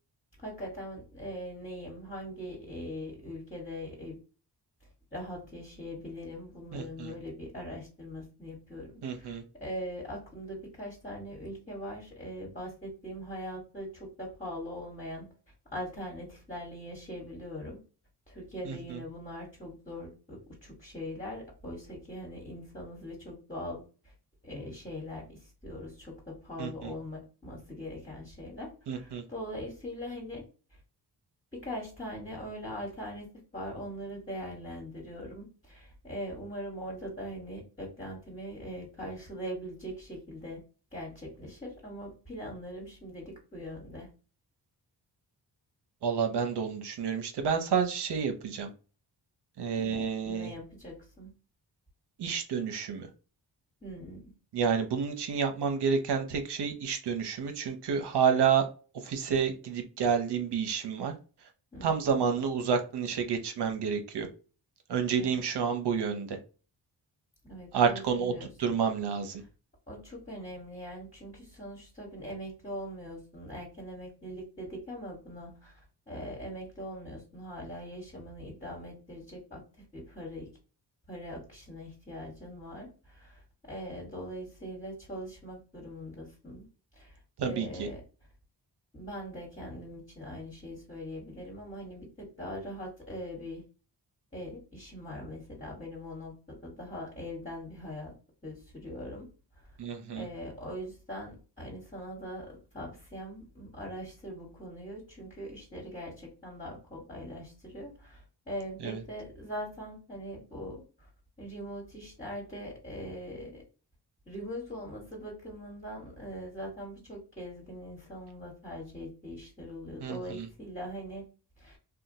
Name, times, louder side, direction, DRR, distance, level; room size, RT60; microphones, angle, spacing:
voice 1, 0.4-4.2 5.1-15.3 15.7-17.8 18.3-24.1 24.4-30.4 31.5-40.6 40.9-44.1 49.8-51.3 53.8-54.3 61.7-62.2 65.2-65.4 67.4-68.7 69.9-75.7 76.1-79.6 79.9-80.5 81.1-86.7 86.9-87.2 87.4-88.0 88.9-93.6 94.3-98.1 98.4-99.3 99.6-99.7 100.1-111.1 111.4-113.6 114.3-121.2 121.6-121.8, equal, 15° left, -3 dB, 1.5 m, -41 dB
voice 2, 6.7-7.1 9.0-9.4 18.7-19.0 26.6-26.9 28.9-29.2 46.0-48.7 49.6-50.5 52.2-53.1 54.5-58.7 59.0-61.1 61.8-64.3 64.9-66.4 67.7-68.3 68.6-69.4 87.4-87.9 99.8-100.3 108.8-109.0 120.0-120.5, right 6 dB, 70° right, 5 dB, 0.8 m, -29 dB
2.8 x 2.3 x 2.7 m, 0.35 s
cardioid pair, 70°, 42 cm